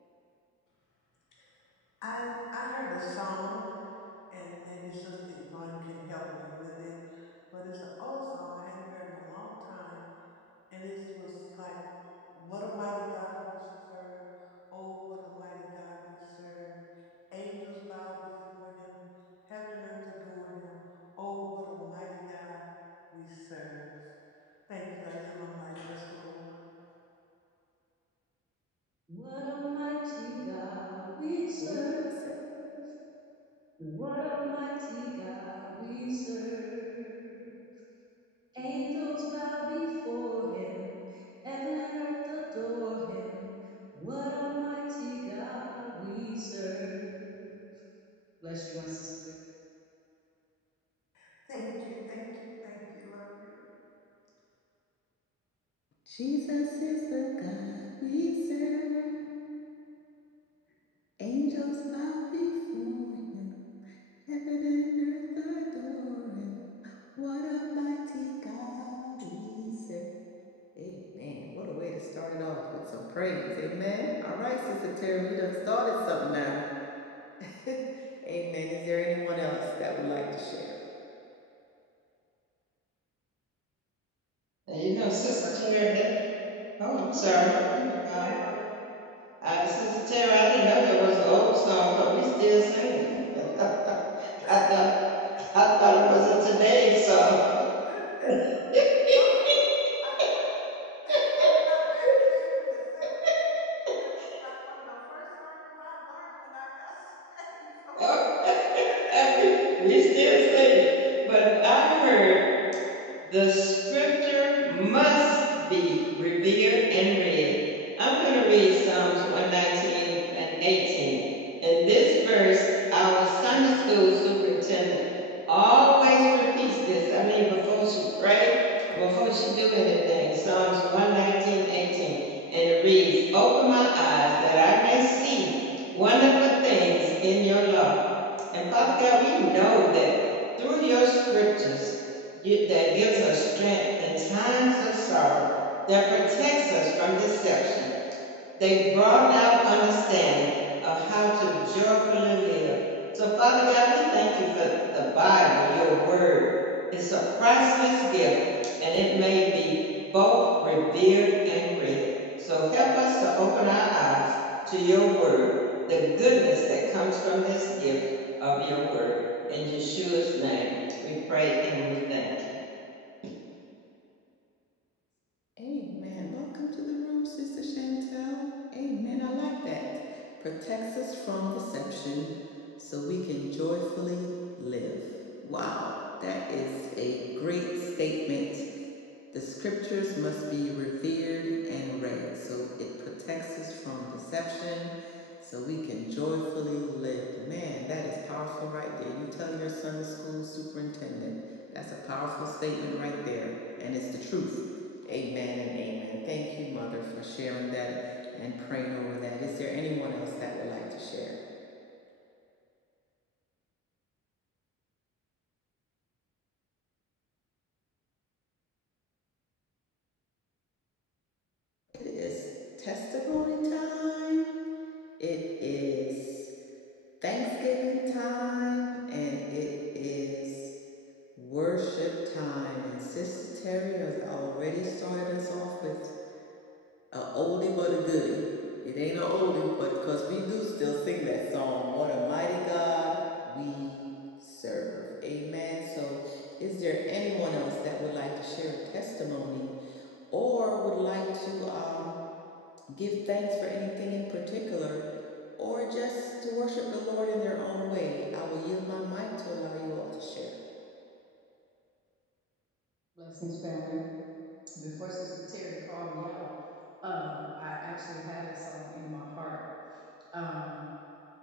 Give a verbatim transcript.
I I heard a song, and maybe Sister Yvonne can help me with it, but it's an old song I hadn't heard in a long time, and it was like, "What a mighty God we serve! Oh, what a mighty God we serve! Angels bow before Him, heaven and earth adore Him. Oh, what a mighty God we serve!" Thank you. I yield my mic. Bless the Lord. What a mighty God we serve. What a mighty God we serve. Angels bow before Him. Heaven and earth adore Him. What a mighty God we serve. Bless you, my sister. Thank you. Thank you. Thank you. Love you. Jesus is the God we serve. Angels bow before Him. Heaven and earth adore Him. What a mighty God we serve. Amen. What a way to start it off with some praise. Amen. All right, Sister Terry, you done started something now. Amen. Is there anyone else that would like to share? You know, Sister Terry, that, oh, I'm sorry. Um, uh, Sister Terry, I didn't know that was an old song because we still sing it. I thought I thought it was a today's song. Mama, I, I, I got back saved in the seventies, and that was like one of the first songs I learned when I got saved. So and we, we still sing it. But I heard the scripture must be revered and read. I'm going to read Psalms one nineteen and eighteen. In this verse, our Sunday school superintendent always repeats this. I mean, before she pray, before she do anything. Psalms one nineteen, eighteen. And it reads, "Open my eyes that I may see wonderful things in your law." And Father God, we know that through your scriptures, you, that gives us strength in times of sorrow, that protects us from deception. They broaden our understanding of how to joyfully live. So, Father God, we thank you for the Bible, your word. It's a priceless gift, and it may be both revered and read. So help us to open our eyes to your word, the goodness that comes from this gift of your word. In Yeshua's name, we pray and we thank you. Amen. Welcome to the room, Sister Chantel. Amen. I like that. Protects us from deception so we can joyfully live. Wow, that is a great statement. The scriptures must be revered and read, so it protects us from deception so we can joyfully live. Man, that is powerful right there. You tell your Sunday school superintendent. That's a powerful statement right there, and it's the truth. Amen and amen. Thank you, Mother, for sharing that and praying over that. Is there anyone else that would like to share? It is testimony time. It is Thanksgiving time, and it is worship time. And Sister Terry has already started us off with a oldie but a goodie. It ain't an oldie, but because we do still sing that song, "What a Mighty God We Serve." Amen. So is there anyone else that would like to share a testimony or would like to um, give thanks for anything in particular, or just to worship the Lord in their own way? I will yield my mic to allow you all to share. Blessings, family. Before Sister Terry called me out, um, I actually had a song in my heart. Um,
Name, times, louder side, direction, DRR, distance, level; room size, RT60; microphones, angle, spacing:
voice 1, 2.0-3.8 4.3-10.0 10.7-11.8 12.3-16.8 17.3-19.0 19.5-20.8 21.2-22.6 23.1-24.1 24.7-26.6 51.1-53.6 94.4-94.6 97.9-98.3 99.1-99.4 100.0-100.4 101.1-103.1 103.8-104.0 104.4-108.1 109.1-109.2, left 2 dB, 80° left, -5 dB, 1.0 m, -41 dB
voice 2, 29.1-32.1 32.4-32.8 33.8-37.6 38.5-43.5 43.9-47.7 48.4-49.4 85.8-86.0 87.1-87.7 88.1-88.7 263.2-264.0 264.7-266.5 267.0-269.6 269.9-270.0 270.3-270.9, equal, 15° right, -7 dB, 1.1 m, -37 dB
voice 3, 31.6-32.4 56.1-59.3 61.2-63.6 63.8-64.0 64.3-70.1 70.7-76.6 77.4-80.8 175.6-184.3 184.6-188.9 189.3-211.4 221.9-222.5 222.8-224.9 225.2-226.5 227.2-230.7 231.4-236.5 237.1-238.5 238.8-244.1 244.4-252.2 252.9-255.3 255.6-260.6, left 2 dB, 40° left, -2 dB, 0.5 m, -33 dB
voice 4, 84.7-86.2 86.8-88.3 89.4-94.9 95.4-97.5 98.2-98.3 98.7-99.6 100.2-100.3 101.1-101.5 102.0-102.2 103.2-103.3 103.9-104.3 107.9-109.5 109.8-112.4 113.2-121.2 121.6-125.0 125.5-128.6 128.9-135.5 135.9-138.0 138.5-140.1 140.6-142.0 142.4-145.5 145.9-147.9 148.6-150.5 150.8-152.8 153.1-156.5 156.9-158.4 158.7-159.7 160.1-162.1 162.4-164.4 164.7-165.5 165.9-168.0 168.4-169.2 169.5-172.6, right 1 dB, 55° right, -7 dB, 1.2 m, -23 dB
4.5 x 4.0 x 2.6 m, 2.8 s
cardioid pair, 90°, 30 cm